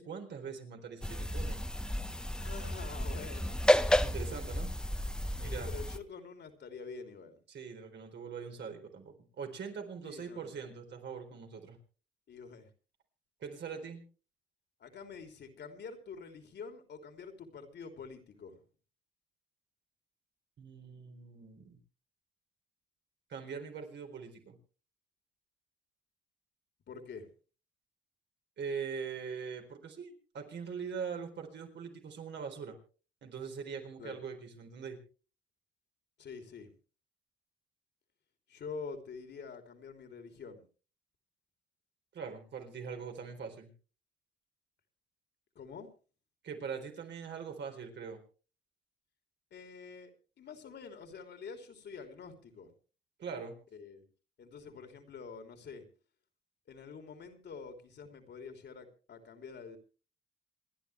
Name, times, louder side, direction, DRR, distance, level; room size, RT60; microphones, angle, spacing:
voice 1, 0.0-1.6 4.0-4.7 5.4-5.7 7.5-11.8 13.4-14.0 20.6-21.8 23.3-24.6 28.6-32.8 33.2-35.0 42.1-43.7 46.4-48.2 53.2-53.6, right 6 dB, 60° right, 4 dB, 4.1 m, -42 dB
sound 1, 1.0-6.0, left 1 dB, 5° left, 0.8 m, -31 dB
voice 2, 2.3-3.6 5.4-7.4 10.0-10.6 12.3-12.7 14.8-18.6 26.9-27.3 34.0-34.2 36.2-36.7 38.5-40.6 45.5-45.9 49.5-50.1 50.4-52.7 53.7-54.0 54.4-55.9 56.7-59.8, left 5 dB, 60° left, 6 dB, 3.2 m, -47 dB
27.5 x 10.5 x 3.3 m, 0.37 s
cardioid pair, 90°, 20 cm